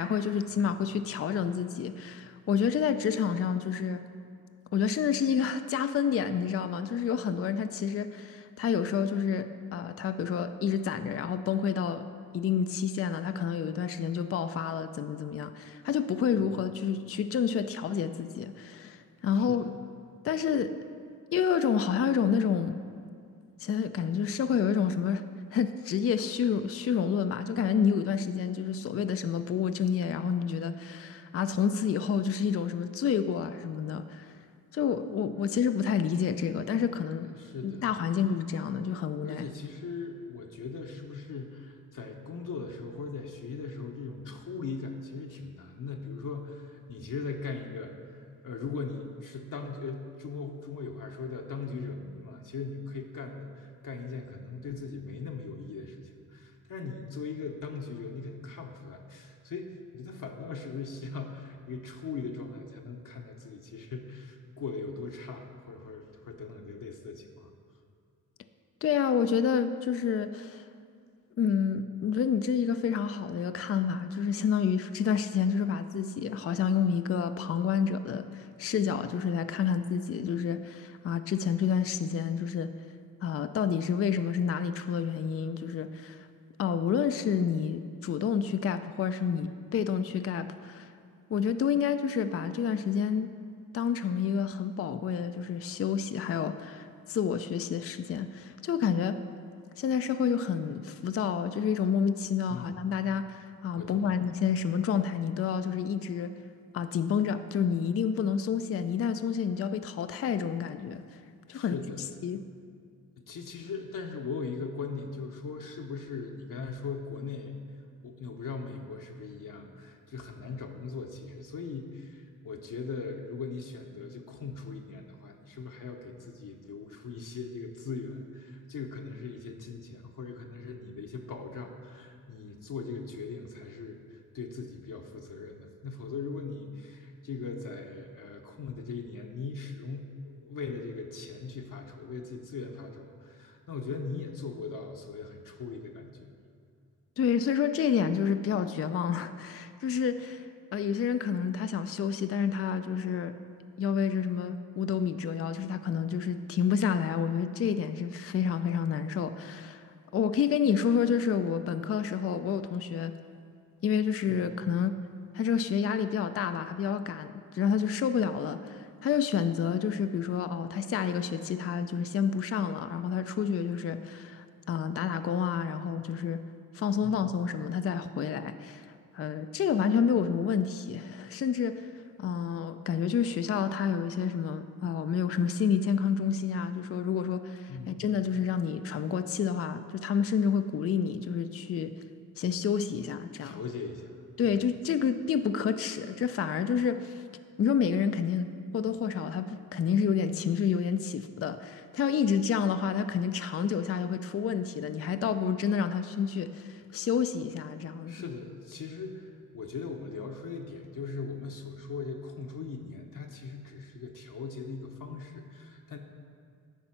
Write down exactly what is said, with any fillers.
还会就是起码会去调整自己。我觉得这在职场上就是，我觉得甚至是一个加分点，你知道吗？就是有很多人他其实他有时候就是呃，他比如说一直攒着，然后崩溃到一定期限了，他可能有一段时间就爆发了，怎么怎么样，他就不会如何去去正确调节自己。然后，但是又有一种好像有一种那种，现在感觉就社会有一种什么职业虚荣虚荣论吧，就感觉你有一段时间就是所谓的什么不务正业，然后你觉得啊从此以后就是一种什么罪过啊什么的。就我我其实不太理解这个，但是可能大环境就是这样的，就很无奈。其实我觉得是不是在工作的时候或者在学习的时候，这种抽离感其实挺难的。比如说你其实在干一个呃，如果你是当呃中国中国有话说叫当局者迷嘛，其实你可以干干一件可能对自己没那么有意义的事情，但是你作为一个当局者，你肯定看不出来。所以我觉得反倒是不是需要一个抽离的状态，才能看到自己其实过得有多差，或者或者或者等等这类似的情况。对呀、啊，我觉得就是，嗯，我觉得你这是一个非常好的一个看法，就是相当于这段时间就是把自己好像用一个旁观者的视角，就是来看看自己，就是啊，之前这段时间就是呃，到底是为什么，是哪里出了原因，就是呃，无论是你主动去 gap， 或者是你被动去 gap， 我觉得都应该就是把这段时间当成一个很宝贵的，就是休息还有自我学习的时间。就感觉现在社会就很浮躁，就是一种莫名其妙，好像大家啊，甭管你现在什么状态，你都要就是一直啊紧绷着，就是你一定不能松懈，你一旦松懈，你就要被淘汰，这种感觉就很窒息。其其实，但是我有一个观点，就是说，是不是你刚才说国内，我我不知道美国是不是一样，就很难找工作，其实，所以我觉得，如果你选择就空出一年的话，你是不是还要给自己留出一些这个资源？这个可能是一些金钱，或者可能是你的一些保障，你做这个决定才是对自己比较负责任的。那否则，如果你这个在呃空了的这一年，你始终为了这个钱去发愁，为了自己资源发愁，那我觉得你也做不到所谓很抽离的感觉。对，所以说这一点就是比较绝望了，就是呃，有些人可能他想休息，但是他就是要为这什么五斗米折腰，就是他可能就是停不下来。我觉得这一点是非常非常难受。我可以跟你说说，就是我本科的时候，我有同学，因为就是可能他这个学压力比较大吧，他比较赶，然后他就受不了了。他就选择就是比如说哦，他下一个学期他就是先不上了，然后他出去就是嗯、呃、打打工啊，然后就是放松放松什么，他再回来。呃，这个完全没有什么问题，甚至嗯、呃、感觉就是学校他有一些什么啊、呃，我们有什么心理健康中心啊，就说如果说哎真的就是让你喘不过气的话，就他们甚至会鼓励你就是去先休息一下，这样调节一下。对，就这个并不可耻，这反而就是你说每个人肯定。或多或少他肯定是有点情绪有点起伏的，他要一直这样的话，他肯定长久下去会出问题的，你还倒不如真的让他先去休息一下这样子。是的，其实我觉得我们聊出一个点，就是我们所说的空出一年，它其实只是一个调节的一个方式，但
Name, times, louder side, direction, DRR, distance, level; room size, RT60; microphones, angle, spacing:
voice 1, 0.0-4.0 4.7-19.7 20.2-20.7 21.3-22.8 23.6-25.3 25.5-34.3 34.7-37.3 37.6-39.5 68.8-70.7 71.4-82.7 83.2-86.3 86.6-90.9 91.3-93.3 93.7-99.2 99.8-106.3 106.7-111.0 111.5-111.8 112.2-112.4 147.2-150.4 150.7-153.3 153.8-159.8 160.1-163.1 163.8-164.9 165.3-176.4 176.7-178.8 179.1-181.9 182.2-191.9 192.4-193.6 194.4-197.2 197.6-198.5 198.7-208.3, left 7 dB, 35° left, 10 dB, 0.5 m, -29 dB
voice 2, 19.3-19.7 37.2-37.9 39.2-67.5 102.5-102.8 103.8-104.2 111.5-112.0 113.2-117.5 118.0-146.3 164.3-164.5 177.0-177.2 187.7-187.9 193.4-194.2 194.4-194.6 206.9-207.0 208.1-216.0, left 4 dB, 55° left, 2 dB, 0.9 m, -39 dB
10.0 x 4.3 x 5.8 m, 2.2 s
hypercardioid pair, 40°, 39 cm